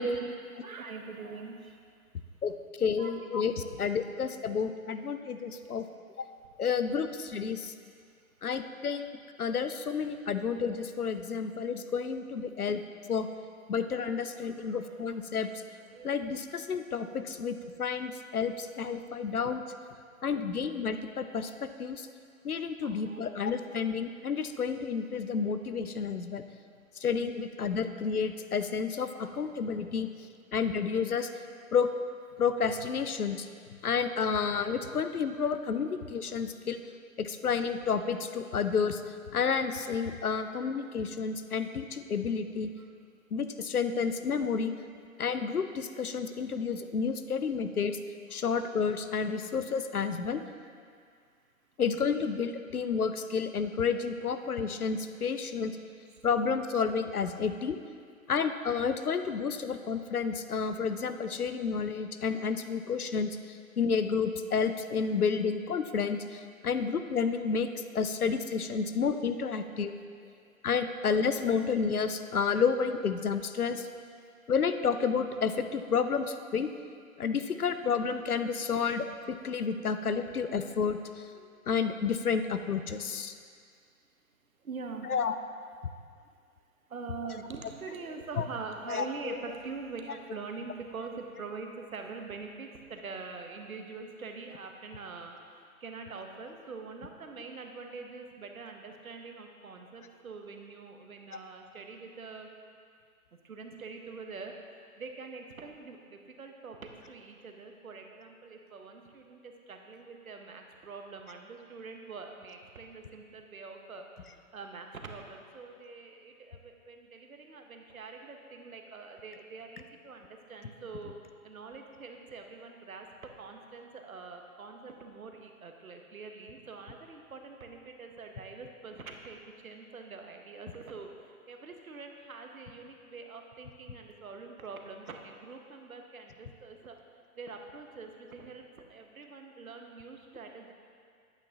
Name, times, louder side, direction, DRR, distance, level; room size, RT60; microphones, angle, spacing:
voice 1, 0.2-1.8 2.9-3.3 6.4-6.5 7.0-7.1 8.4-8.5 10.0-10.1 12.4-12.5 14.5-14.9 15.8-16.2 22.8-23.3 42.8-42.9 56.1-56.3 70.2-70.3 81.3-81.6 84.6-85.1 86.9-102.5 103.4-121.1 121.4-123.1 123.4-137.0 137.4-140.7, right 4 dB, 75° right, 3 dB, 1.0 m, -44 dB
voice 2, 2.4-5.8 6.2-6.3 6.6-7.7 8.4-12.8 13.1-13.3 13.7-15.5 16.0-19.6 20.2-22.1 22.4-26.4 27.0-30.1 30.5-31.3 31.7-31.9 32.4-33.5 33.8-36.8 37.2-39.0 39.3-42.7 43.3-44.7 45.2-48.0 48.3-50.4 51.8-55.7 56.2-57.8 58.3-70.0 70.6-73.9 74.5-76.7 77.2-81.2 81.7-83.3 85.0-85.4 88.3-88.5 88.9-89.4 90.1-90.2, left 6 dB, 90° left, 10 dB, 0.6 m, -30 dB
8.7 x 8.3 x 2.8 m, 2.2 s
figure-of-eight pair, 115°, 43 cm